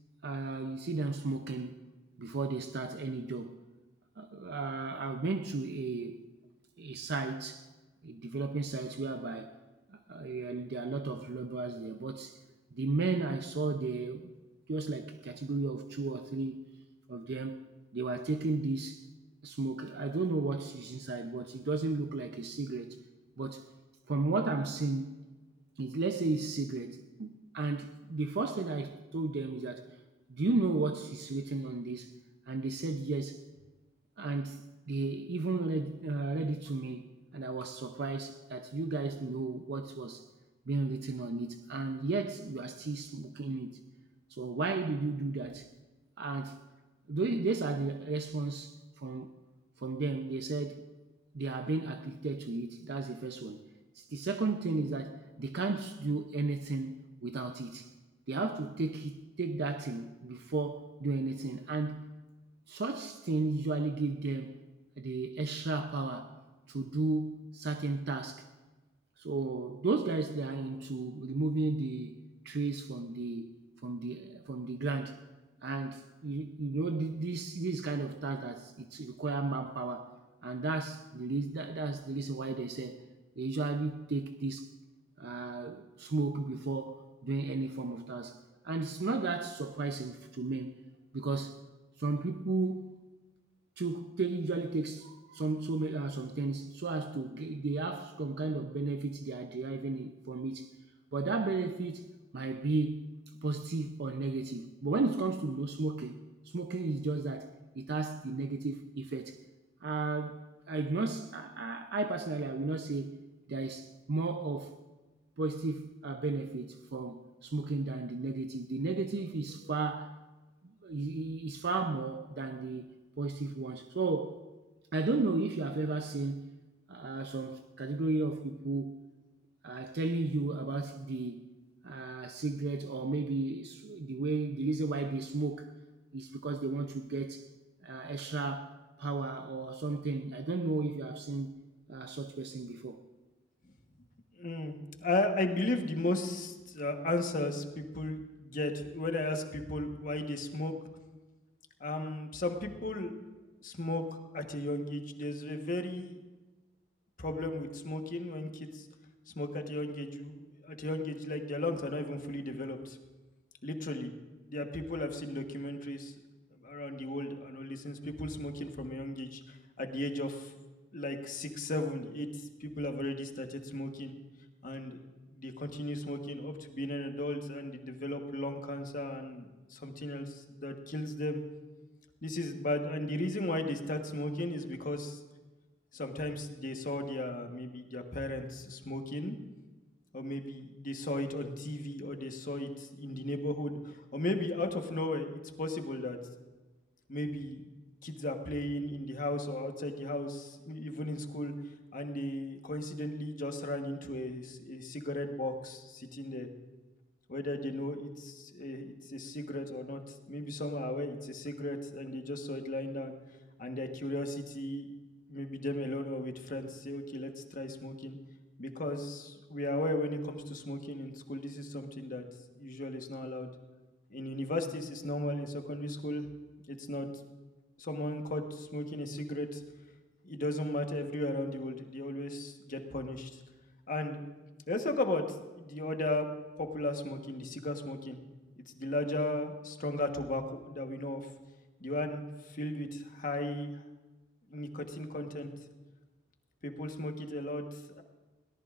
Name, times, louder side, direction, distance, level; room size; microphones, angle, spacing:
voice 1, 0.2-1.7 2.2-3.5 4.2-6.2 6.8-7.6 8.0-9.5 9.9-12.4 12.7-14.3 14.7-16.6 17.1-17.6 17.9-19.0 19.4-23.0 23.4-23.6 24.1-25.2 25.8-29.8 30.3-32.1 32.5-33.4 34.2-40.2 40.7-43.8 44.3-45.7 46.2-46.6 47.1-49.3 49.8-50.9 51.3-53.6 53.9-57.9 58.3-62.1 62.7-64.6 65.0-66.3 66.7-68.5 69.2-72.2 72.4-73.5 73.8-75.2 75.6-80.1 80.4-83.0 83.4-84.7 85.2-88.4 88.6-90.7 91.1-91.6 92.0-92.9 93.8-100.7 101.1-102.1 102.3-103.1 103.4-106.2 106.4-107.5 107.7-109.4 109.8-113.2 113.5-114.7 115.4-120.1 120.8-122.9 123.2-124.4 124.9-126.5 126.9-128.9 129.6-131.5 131.8-135.7 136.1-137.5 137.8-141.5 141.9-143.0, right 3 dB, 60° right, 0.6 m, -34 dB
voice 2, 144.3-144.8 145.0-150.7 151.8-153.1 153.6-156.2 157.2-158.9 159.3-163.0 163.6-164.1 164.5-166.1 166.5-170.5 170.9-174.2 174.6-175.0 175.3-181.4 182.2-185.2 185.9-189.4 190.1-196.2 197.1-197.6 198.0-201.5 201.9-206.5 207.3-213.1 213.6-214.9 215.3-218.2 218.6-222.2 222.6-223.5 224.1-226.3 226.7-227.1 227.8-229.6 230.2-233.4 233.9-234.2 234.7-236.3 236.6-238.2 238.8-241.3 241.8-243.7 244.5-245.5 246.6-248.0, left 1 dB, 45° left, 1.2 m, -36 dB
22.5 x 17.5 x 2.5 m
head